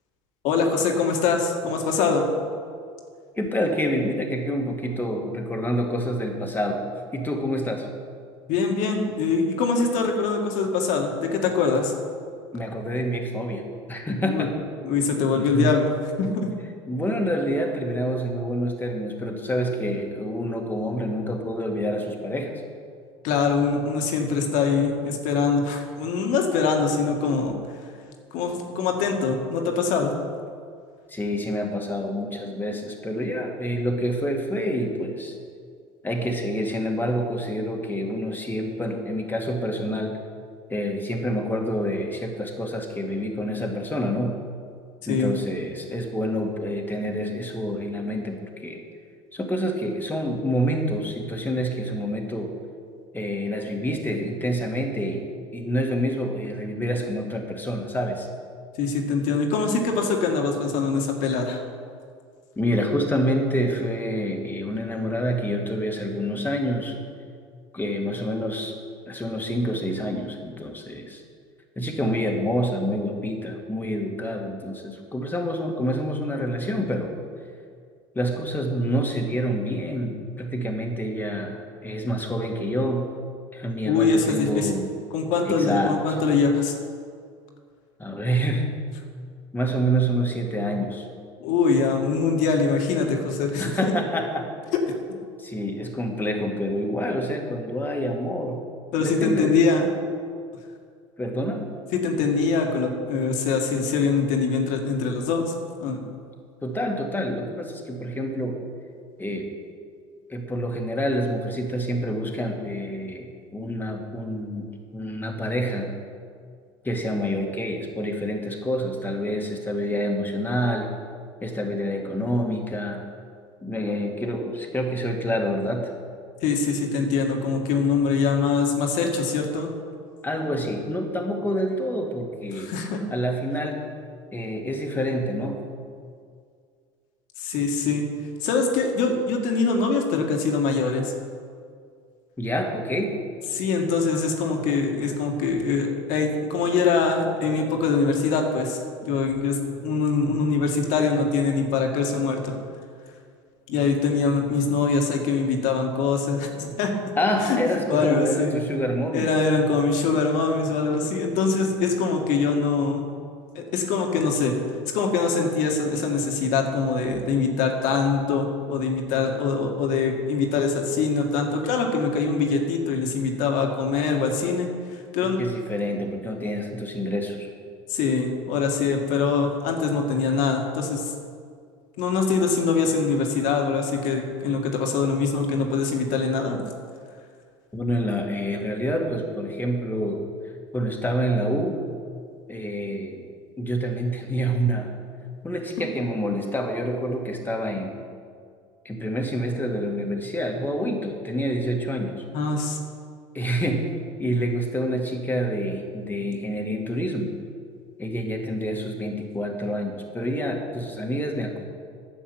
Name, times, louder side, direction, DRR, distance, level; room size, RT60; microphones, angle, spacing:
voice 1, 0.4-2.3 8.5-11.9 14.2-14.5 14.8-15.9 16.2-16.5 23.2-27.5 28.3-30.1 45.1-45.3 58.8-61.6 83.8-84.7 85.1-86.8 91.4-93.9 98.9-99.9 101.9-105.5 105.8-106.0 126.4-129.7 132.5-133.0 137.4-138.0 138.4-141.1 143.5-152.6 153.7-156.9 157.4-157.6 157.9-158.5 159.1-163.0 163.5-164.6 164.9-174.7 175.1-175.4 177.9-181.1 182.0-186.6 202.3-202.8, left 4 dB, 65° left, 3 dB, 1.8 m, -23 dB
voice 2, 3.4-6.9 7.1-7.9 12.5-14.6 15.3-15.7 16.9-22.6 31.1-35.4 36.0-40.2 40.7-44.4 45.1-48.8 49.3-52.6 53.1-58.3 62.6-66.9 67.7-68.7 69.1-71.2 71.8-77.1 78.1-83.1 83.5-84.9 85.4-86.2 88.0-88.7 89.5-91.1 93.6-94.5 95.4-98.6 99.0-99.6 101.2-101.7 106.6-108.6 109.2-109.5 110.3-114.7 114.9-115.9 116.8-120.9 121.4-123.0 123.6-125.9 130.2-132.7 133.1-133.9 134.3-135.6 142.4-143.1 157.2-159.3 175.2-177.5 187.7-190.3 190.7-191.8 192.5-193.2 193.6-194.9 195.4-198.0 198.9-202.2 203.3-203.9 204.2-207.3 208.0-211.7, equal, 15° left, 2 dB, 2.0 m, -27 dB
10.0 x 7.2 x 7.2 m, 2.2 s
hypercardioid pair, 80°, 14 cm